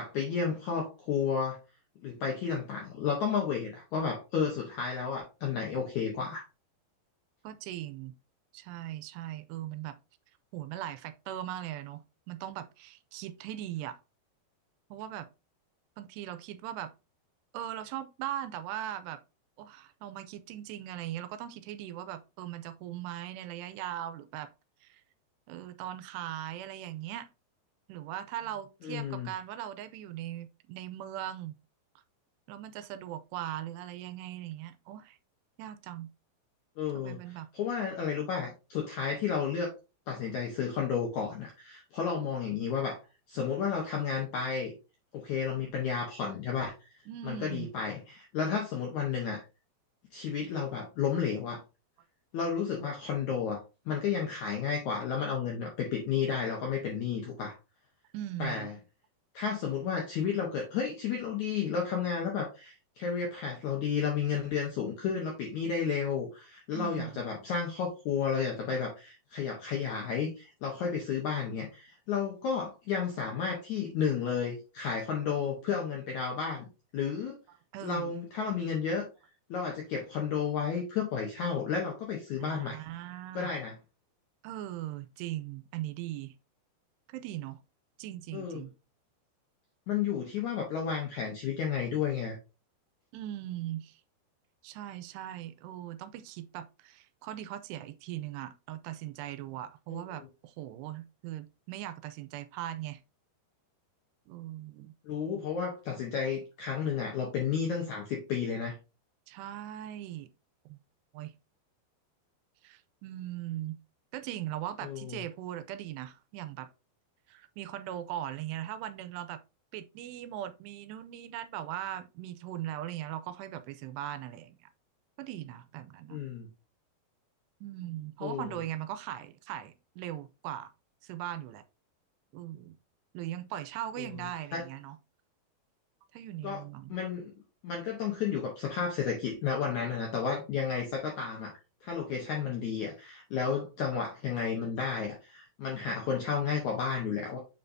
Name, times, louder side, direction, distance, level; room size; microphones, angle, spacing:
voice 1, 0.0-1.6 2.0-6.5 28.8-29.3 36.8-39.7 40.1-43.0 43.3-44.7 45.1-46.7 47.2-49.4 50.1-51.6 52.3-57.6 58.4-58.7 59.3-76.7 76.9-77.4 77.8-79.1 79.5-82.8 83.3-83.8 88.3-88.6 89.9-92.4 99.9-100.0 105.1-108.8 114.8-115.2 126.1-126.5 128.2-128.6 134.0-134.2 134.5-134.6 136.4-136.6 136.9-137.3 137.6-147.4, left 6 dB, 75° left, 1.7 m, -32 dB
voice 2, 7.4-8.1 8.5-10.0 10.5-14.0 14.9-15.3 16.0-16.9 17.5-19.2 19.6-24.5 24.8-25.0 25.5-27.3 27.9-31.5 32.5-35.2 35.6-36.1 36.9-37.5 47.1-47.7 58.1-58.7 66.7-67.2 77.7-78.1 82.4-83.6 84.4-86.4 87.1-87.6 88.0-88.7 93.1-94.0 94.6-103.0 104.3-104.9 109.3-110.3 110.7-110.8 111.1-111.3 112.6-113.8 114.1-116.7 117.3-119.4 119.7-124.7 125.2-126.2 127.6-130.7 131.0-131.6 132.3-132.8 133.1-135.0 136.1-137.0, right 12 dB, 85° right, 2.6 m, -39 dB
7.4 x 5.5 x 2.6 m
omnidirectional pair, 4.9 m